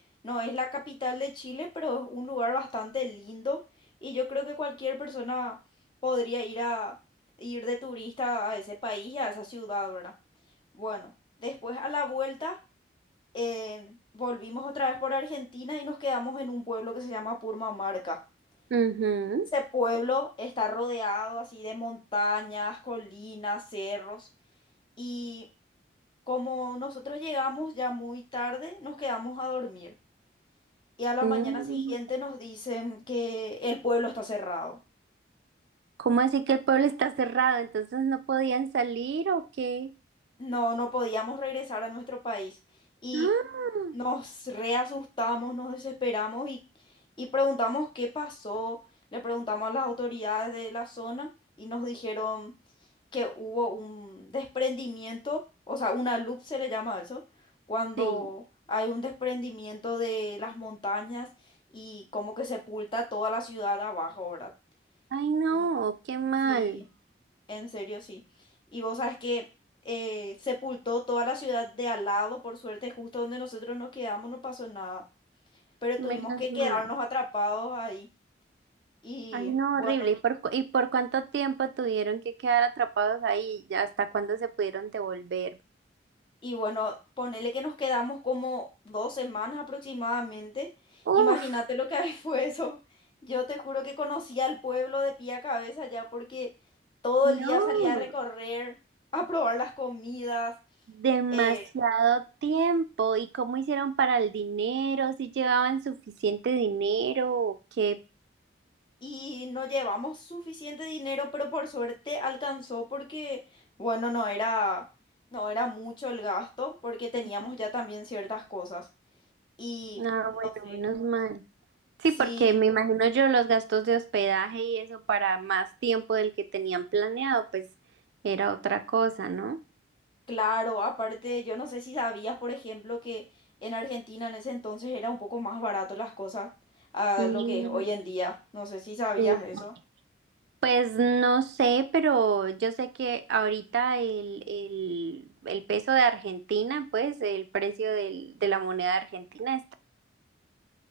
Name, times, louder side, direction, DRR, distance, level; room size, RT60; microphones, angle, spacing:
voice 1, 0.2-3.6 4.0-5.6 6.0-6.9 7.4-10.1 10.8-11.1 11.4-12.6 13.3-18.2 19.5-24.3 25.0-25.5 26.3-29.9 31.0-34.8 40.4-42.5 43.0-43.3 43.9-46.6 47.2-48.8 49.1-51.3 51.6-52.5 53.1-57.2 57.7-58.4 58.7-61.3 61.7-64.5 65.6-65.7 66.4-66.8 67.5-68.2 68.7-69.4 69.8-75.0 75.8-78.1 79.0-80.1 86.4-90.7 91.2-92.8 93.2-96.5 97.0-98.8 99.1-100.5 101.3-101.6 109.0-113.4 113.8-114.8 115.3-118.8 119.6-120.0 120.7-120.8 122.2-122.6 130.3-133.2 133.6-136.5 136.9-139.7, left 2 dB, 25° left, 3 dB, 0.5 m, -32 dB
voice 2, 18.7-19.5 31.2-31.9 36.0-39.9 43.1-44.0 58.0-58.3 65.1-66.8 76.0-76.8 79.3-85.5 91.1-91.4 97.2-98.1 100.9-106.0 106.2-108.0 120.0-121.4 122.0-127.6 128.2-129.6 137.2-137.8 139.2-139.6 140.6-149.7, right 6 dB, 70° right, 11 dB, 0.3 m, -27 dB
2.7 x 2.5 x 3.0 m, 0.29 s
head